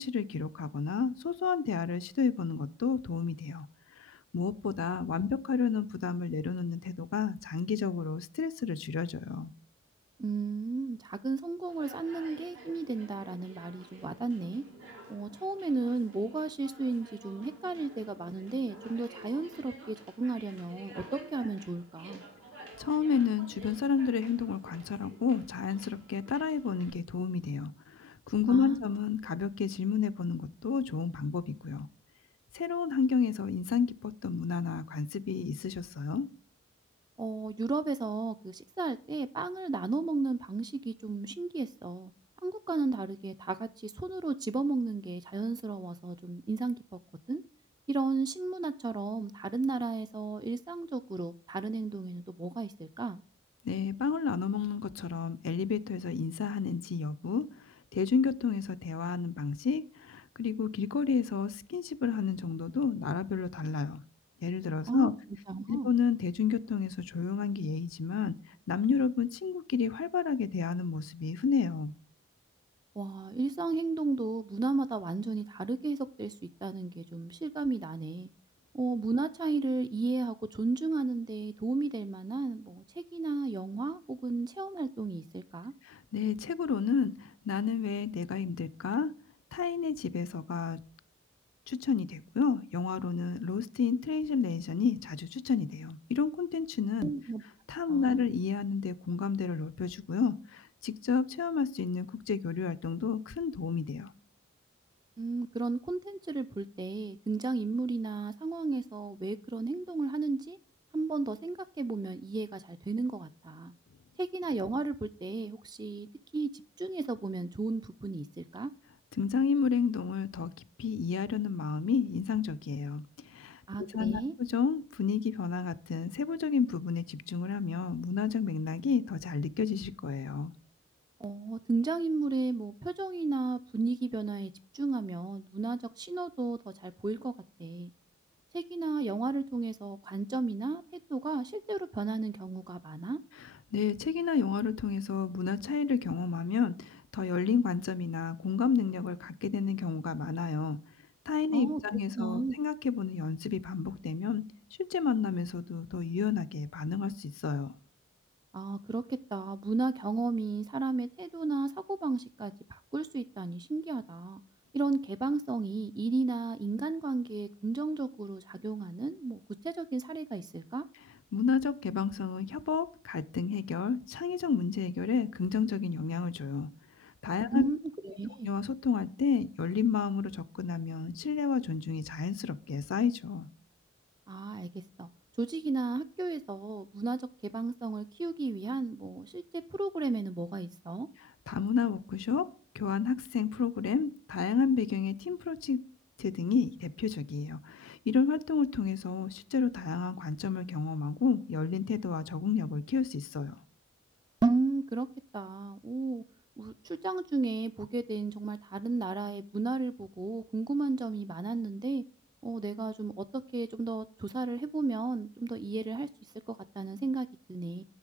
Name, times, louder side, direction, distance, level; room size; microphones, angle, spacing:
voice 1, 0.0-3.7 4.3-9.5 22.8-27.7 28.0-31.9 32.5-36.3 53.6-57.5 57.9-64.0 64.4-65.1 65.7-68.4 68.7-71.9 85.9-87.1 87.4-89.1 89.5-90.8 91.7-97.1 97.7-104.1 119.2-120.5 120.8-123.0 123.3-130.5 143.7-150.8 151.3-154.4 154.9-157.7 171.3-176.7 177.2-177.7 178.4-183.5 191.5-192.5 192.8-195.8 196.2-203.6, left 6 dB, 85° left, 0.4 m, -31 dB
voice 2, 10.2-14.6 15.1-22.2 28.5-28.8 37.2-42.1 42.4-47.0 47.3-47.4 47.9-53.2 64.9-65.1 65.5-65.9 73.0-76.3 76.6-78.3 78.7-85.7 97.0-97.4 97.9-98.2 105.2-110.6 110.9-113.7 114.2-116.1 116.3-116.5 116.8-118.7 123.7-124.3 131.2-137.3 137.6-137.9 138.5-143.2 151.5-151.8 152.1-152.6 158.5-164.4 164.7-170.8 177.5-177.8 178.0-178.5 184.3-185.1 185.4-191.1 204.4-205.1 205.3-206.2 206.6-212.0 212.4-216.1 216.5-217.8, right 3 dB, 20° right, 0.3 m, -34 dB
Conversation, 11.7-26.9, right 2 dB, 80° right, 2.1 m, -51 dB
9.9 x 3.6 x 4.9 m
head